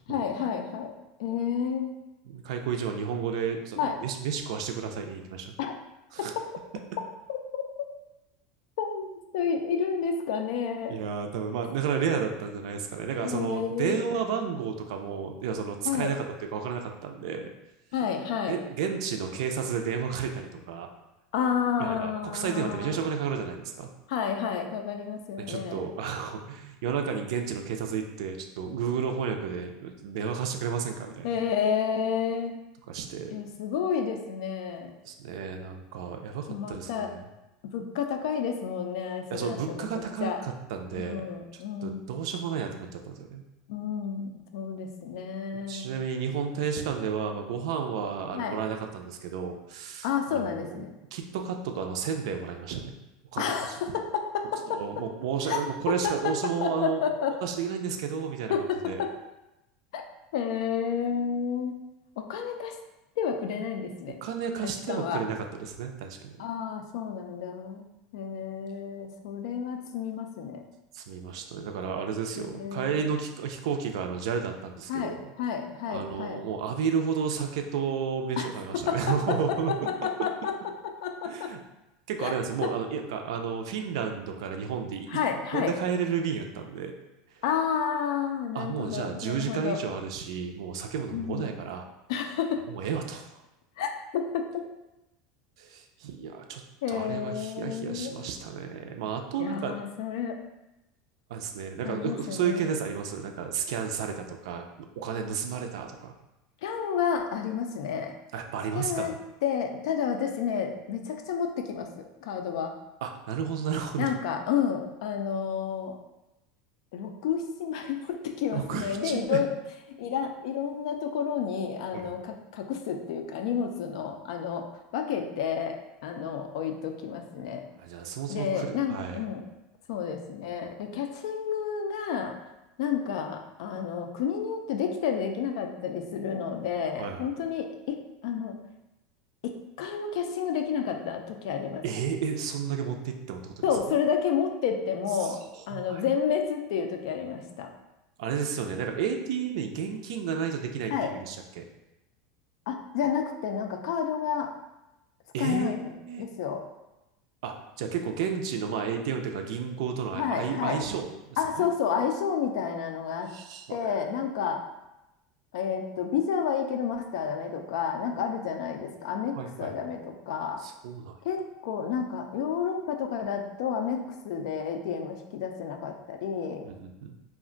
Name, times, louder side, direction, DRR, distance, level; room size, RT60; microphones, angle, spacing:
voice 1, 0.1-0.9 1.2-2.0 3.8-3.9 5.6-5.7 7.3-7.6 8.8-11.0 13.2-14.0 15.9-16.1 17.9-18.5 21.3-23.0 24.1-25.8 31.2-32.6 33.3-34.9 36.5-37.1 37.7-39.9 40.2-40.4 40.9-42.0 43.7-45.9 48.3-48.6 50.0-50.9 53.4-54.8 55.5-55.6 56.0-57.4 58.5-59.1 59.9-60.0 60.3-61.8 62.2-62.7 63.2-64.2 64.6-65.2 66.4-70.6 72.4-73.0 74.9-76.4 78.4-78.5 78.7-81.5 82.2-82.3 82.6-82.7 85.1-85.7 87.4-89.8 91.1-91.5 92.1-92.6 93.8-94.4 96.8-98.3 99.4-100.4 101.8-102.6 106.6-108.1 108.7-109.1 109.4-112.7 114.0-116.0 116.9-119.5 119.9-124.7 124.9-125.8 126.0-127.6 128.3-129.4 129.9-132.4 132.8-138.6 139.4-141.8 143.6-145.4 145.7-147.7 150.9-151.1 152.7-154.5 155.4-156.6 160.1-160.8 161.4-163.3 163.7-164.6 165.5-170.6 171.2-176.7, left 7 dB, 75° left, 5 dB, 0.4 m, -30 dB
voice 2, 2.3-5.5 6.1-6.3 10.9-16.2 16.5-17.5 18.5-20.9 21.8-23.9 25.4-31.3 32.9-33.4 35.0-37.2 39.3-41.2 41.8-43.4 45.2-45.3 45.7-50.8 51.1-52.9 53.3-53.4 54.7-57.0 57.4-58.6 58.8-59.0 64.2-66.4 70.9-75.3 75.9-79.9 81.2-81.6 82.1-85.2 85.5-86.9 88.5-91.8 92.7-93.3 95.6-96.6 96.9-99.7 101.3-106.2 108.3-109.2 113.0-114.1 118.5-119.4 121.9-122.1 127.8-129.3 137.0-137.3 141.8-143.7 145.2-146.0 148.2-151.6 155.3-156.2 157.4-161.7 163.3-163.8 169.3-169.7 170.6-171.1 176.6-177.2, right 7 dB, 80° right, 4 dB, 0.4 m, -32 dB
2.4 x 2.1 x 3.7 m, 0.95 s
supercardioid pair, 160°, 3 cm